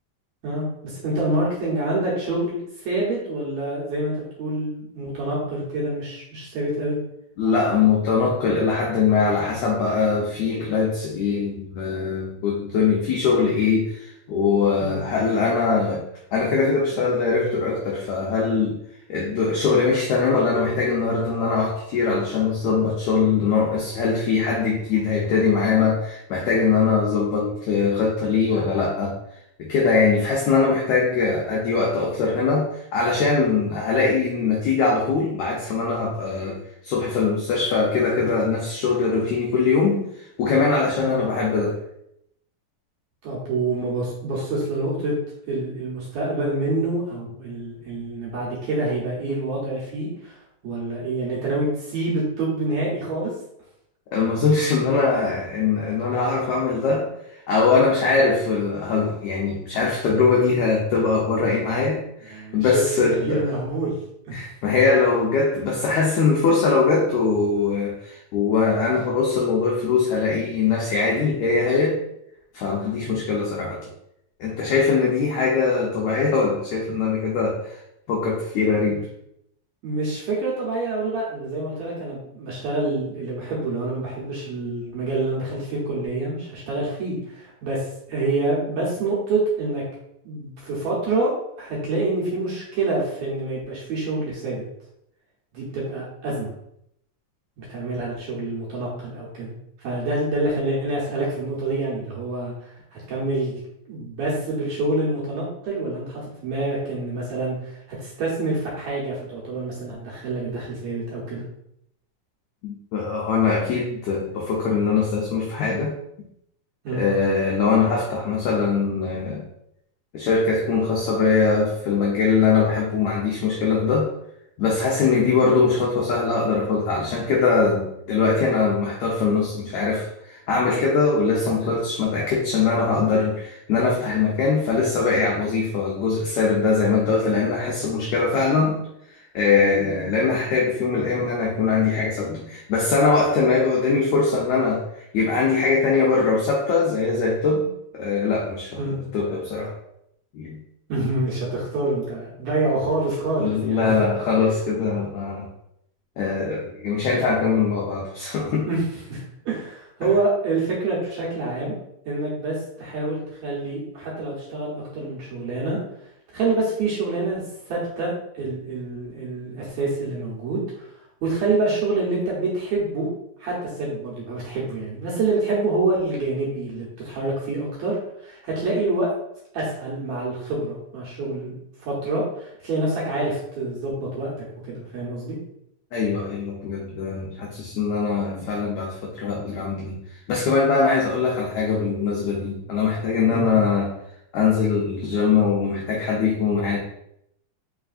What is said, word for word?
آه، بس أنت الماركتينج عندك شغل ثابت والّا زي ما أنت بتقول متنقّل كده مش مش ثابت أوي؟ لا، متنقل إلى حد ما، على حسب بقى في كلاينتس إيه، آه، والدنيا- في شغل إيه، وهل أنا أنا كده كده بشتغل دايركتور أكتر، فهل الد- الشغل ماشي تمام، ولا أنا محتاج النهاردة إن أنا أقعد كتير علشان أظبط شغل اللي ناقص؟ هل في حد جديد هيبتدي معانا محتاج إن أنا أظبط آه، خطة ليه ولا لأ؟ كده يعني، فحاسس إن أنا محتاج أدي وقت أكتر هنا علشان هلاقي النتيجة على طول، بعكس ما أنا هبقى الصبح في المستشفى كده كده نفس الشغل الروتيني كل يوم، وكمان علشان انا بحب ده. طب وما بص بصّيت لنقطة ال المستقبل منّه أو ال ال إن بعد كده هيبقى إيه الوضع فيه والّا إيه؟ يعني أنت ناوي تسيب الطب نهائي خالص؟ ما اظنش ان انا ان, ان انا هعرف اعمل ده، او انا مش عارف ال- هج- يعني مش عارف التجربة دي هتبقى اخبارها ايه معايا. يعني بس شيفت كارير مهول. ما هي لو جت، بس حاسس ان الفرصة لو جت و... وانا هبص لموضوع الفلوس هلاقي نفسي عادي هي هي، فما عنديش مشكلة صراحة. انت شايف ان دي حاجة طبيعية، ولا شايف ان انا كده بفكر تفكير غريب؟ مش فكرة طبيعية أو لأ، إن زي ما قلت لك أنا بشتغل اللي بحبه. لو أنا ما بحبش المجال اللي أنا دخلت فيه الكلية مش هشتغل فيه. بس هي بس نقطة إنك في فترة هتلاقي إن في مشكلة في إن ما يبقاش فيه شغل ثابت. دي بتبقى أزمة بتعملها الشغل المتنقل أو كده. فده ده اللي خلاني أسألك في النقطة دي، يعني اللي هو هتكمل بس بالشغل المتنقل ولا أنت حاطط في دماغك إن مثلا هتستثمر في حاجة فتعتبر مثلا هتدخلك دخل ثابت أو كده؟ هو انا اكيد بفكر ان انا استثمر في حاجه. مم. آه، لو انا هفتح مثلا آه، شركه تكون خاصه بيا في المجال اللي انا بحبه، ما عنديش مشكله في ده. بس حاسس ان دي برضو مش خطوه سهله اقدر اخدها، علشان كده دلوقتي انا محتار في النص، مش عارف اعمل كده، ولسه ما قررتش، ما اتاكدتش ان انا هقدر ان انا افتح المكان، فلسه باقي على الوظيفه الجزء الثابت ده زي ما انت قلت، لان احس بمشكله فعلا. آه، لان هحتاج في يوم من الايام ان انا يكون عندي حاجه ثابته. بس انا وقت ما يبقى قدامي الفرصه ان انا يبقى عندي حاجه تانية بره وثابته زي زي الطب، آه لا، مش هاخد مم. الطب بصراحه. مش هتختار انت بايعه خالص خالص لا يعني. لا، خلاص كده ما آه مش هينفع نكمل مع بعض بصراحه. هو الفكرة بشكل عام انك بس تحاول تخلي حتى لو تشتغل اكتر من شغلانة، تخلي بس في شغلانة ثابتة ال ال الاساس اللي موجود، وتخلي بقى الشغل اللي انت بتحبه حتى الثابت برضه يبقى بتحبه يعني، بس اللي بتحبه هو الجانبي اللي بتتحرك فيه اكتر. هتلاقي الوقت اسهل مع الخبرة مع الشغل فترة، هتلاقي نفسك عارف تظبط وقتك وكده. فاهم قصدي؟ ايوه ايوه، بجد آه، حاسس ان انا فعلا بعد فتره هقدر اعمل ده. بس كمان بقى انا عايز اقول لك على حاجه بالمناسبه دي، انا محتاج ان انا انزل الجيم، ومحتاج حد يكون معايا.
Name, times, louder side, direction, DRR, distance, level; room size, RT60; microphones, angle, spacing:
voice 1, 0.4-7.0 14.8-15.0 41.0-41.2 43.2-45.1 45.5-50.4 50.6-53.3 62.3-62.8 63.2-63.9 64.3-64.4 73.0-73.2 78.9-79.0 79.8-89.8 90.3-91.3 91.6-94.6 95.5-96.5 97.6-99.5 99.8-103.5 103.9-111.4 116.8-117.1 125.1-125.3 148.8-149.0 150.9-154.0 158.7-161.7 162.1-165.8 166.3-168.1 168.4-173.1 173.4-179.1 179.5-181.5 181.8-185.4 193.3-193.6, right 2 dB, 65° right, -5 dB, 1.9 m, -27 dB
voice 2, 7.4-16.0 16.3-18.8 19.1-29.2 29.6-41.8 54.1-57.1 57.5-63.5 64.3-72.0 72.5-73.8 74.4-77.8 78.1-79.0 112.6-115.9 116.9-119.5 120.1-124.1 124.6-138.8 139.1-148.8 149.1-149.8 150.3-150.6 153.4-155.5 156.2-158.7 185.9-190.0 190.3-193.9 194.3-196.8, left 5 dB, 85° left, -2 dB, 1.6 m, -22 dB
4.8 x 3.4 x 2.5 m, 0.76 s
omnidirectional pair, 4.0 m